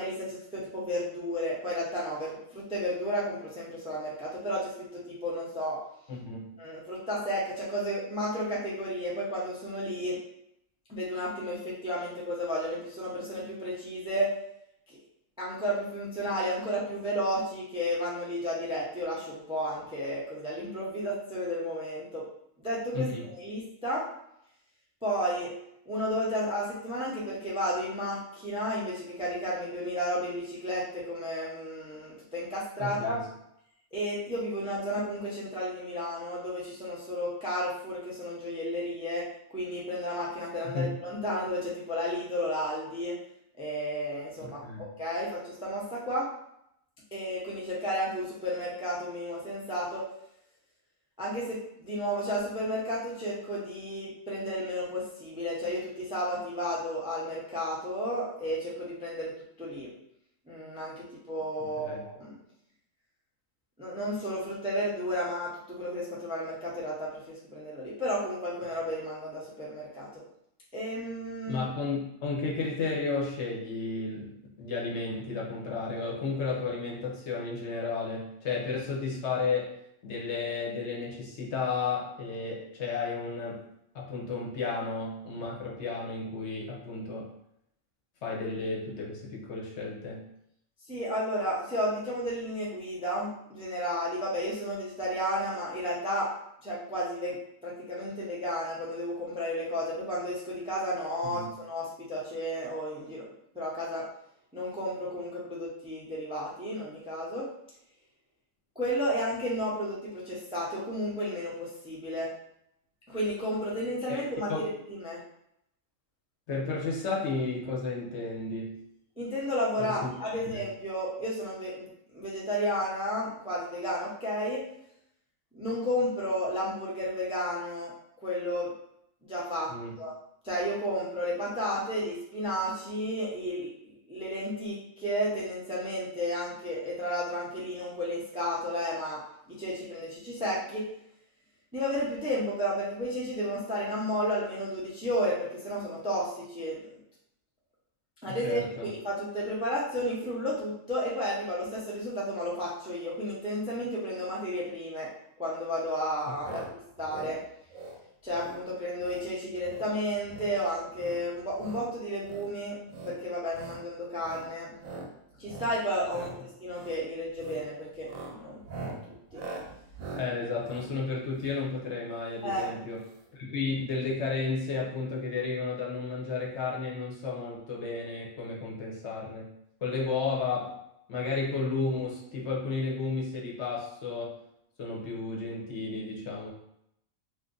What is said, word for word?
lista c'è scritto tipo verdure, poi in realtà no, frutta e verdura compro sempre solo al mercato, però c'è scritto tipo, non so, mm-hmm. mh, frutta secca, cioè cose, macro categorie, poi quando sono lì vedo un attimo effettivamente cosa vogliono, ci sono persone più precise, che, ancora più funzionali, ancora più veloci, che vanno lì già diretti, io lascio un po' anche così all'improvvisazione del momento. Detto così, mm-hmm. lista, poi una o due volte alla settimana, anche perché vado in macchina invece che caricarmi duemila robe in biciclette come mh, tutta incastrata, e io vivo in una zona comunque centrale di Milano dove ci sono solo Carrefour, che sono gioiellerie, quindi prendo la macchina per andare più lontano dove c'è tipo la Lidl o l'Aldi, e insomma ok, faccio sta mossa qua, e quindi cercare anche un supermercato un minimo sensato. Anche se di nuovo, cioè al supermercato cerco di prendere il meno possibile, cioè io tutti i sabati vado al mercato e cerco di prendere tutto lì, mm, anche tipo, okay. no, non solo frutta e verdura, ma tutto quello che riesco a trovare al mercato in realtà preferisco prenderlo lì, però comunque alcune robe rimangono da supermercato. Ehm... Ma con, con che criterio scegli gli alimenti da comprare, o comunque la tua alimentazione in generale? Cioè per soddisfare Delle, delle necessità, e cioè hai un appunto un piano, un macro piano in cui appunto fai delle, tutte queste piccole scelte? Sì, allora, sì, ho diciamo delle linee guida generali, vabbè io sono vegetariana ma in realtà cioè quasi ve- praticamente vegana quando devo comprare le cose, poi quando esco di casa no, sono ospite a cena o in giro, però a casa non compro comunque prodotti derivati in ogni caso. Quello è anche no prodotti processati o comunque il meno possibile, quindi compro tendenzialmente materie prime. Per processati cosa intendi? Intendo lavorare, ad esempio io sono ve- vegetariana, quasi vegana, ok? Non compro l'hamburger vegano, quello già fatto, mm. cioè io compro le patate, gli spinaci, il le lenticchie tendenzialmente anche, e tra l'altro anche lì non quelle in scatola, eh, ma i ceci, prendo i ceci secchi. Devo avere più tempo però, perché quei ceci devono stare in ammollo almeno dodici ore, perché sennò sono tossici. Ad esempio, certo. Quindi faccio tutte le preparazioni, frullo tutto e poi arrivo allo stesso risultato, ma lo faccio io. Quindi tendenzialmente io prendo materie prime quando vado a, ad acquistare. Cioè appunto prendo i ceci direttamente, o anche un, bo- un botto di legumi, perché vabbè non mangiando carne ci sta, e poi ho un intestino che mi regge bene, perché non, non tutti. Eh esatto, non sono per tutti, io non potrei mai ad eh. esempio. Per cui delle carenze appunto che derivano dal non mangiare carne non so molto bene come compensarne. Con le uova, magari con l'hummus, tipo alcuni legumi se li passo sono più gentili, diciamo.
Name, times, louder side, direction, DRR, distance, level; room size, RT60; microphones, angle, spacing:
voice 1, 0.0-5.8 6.6-10.2 10.9-14.3 14.9-15.0 15.4-22.2 22.6-24.0 25.0-25.5 25.9-33.3 33.9-43.2 43.6-46.3 47.1-50.1 51.2-59.3 59.6-59.9 60.5-62.3 63.8-70.2 70.7-71.6 90.9-96.3 96.6-103.3 103.5-104.1 104.5-107.5 108.8-112.3 113.1-115.2 119.2-124.6 125.5-127.9 128.2-128.7 129.2-129.7 130.0-130.1 130.4-133.7 134.1-139.2 139.5-140.9 141.7-146.9 148.2-155.1 155.4-157.4 158.2-162.8 163.0-164.8 165.4-166.3 166.6-169.4 172.4-172.7, equal, 10° right, -5 dB, 0.3 m, -32 dB
voice 2, 6.1-6.5 22.9-23.3 32.8-33.2 40.6-41.0 44.4-44.9 61.7-62.0 71.5-79.8 80.0-83.6 83.9-87.3 88.2-90.2 101.2-101.5 114.1-114.2 114.5-114.6 116.5-118.8 119.8-120.6 129.7-130.0 148.3-148.9 156.3-156.6 166.1-166.3 170.2-173.0 173.3-179.5 179.8-180.8 181.1-184.3 184.8-186.5, left 4 dB, 60° left, -2 dB, 1.0 m, -33 dB
sound 1, 156.4-156.7 157.0-157.3 157.7-158.0 158.3-158.6 159.0-159.3 159.6-159.9 160.2-160.6 160.9-161.8 162.2-162.5 162.9-163.2 163.5-163.8 164.2-164.5 164.8-165.1 165.4-165.7 166.0-166.3 166.7-167.0 167.4-167.6 168.0-171.7 172.5-172.7 173.0-173.1 173.3-173.4, right 3 dB, 80° right, 1.1 m, -42 dB
2.5 x 2.5 x 3.7 m, 0.76 s
omnidirectional pair, 1.4 m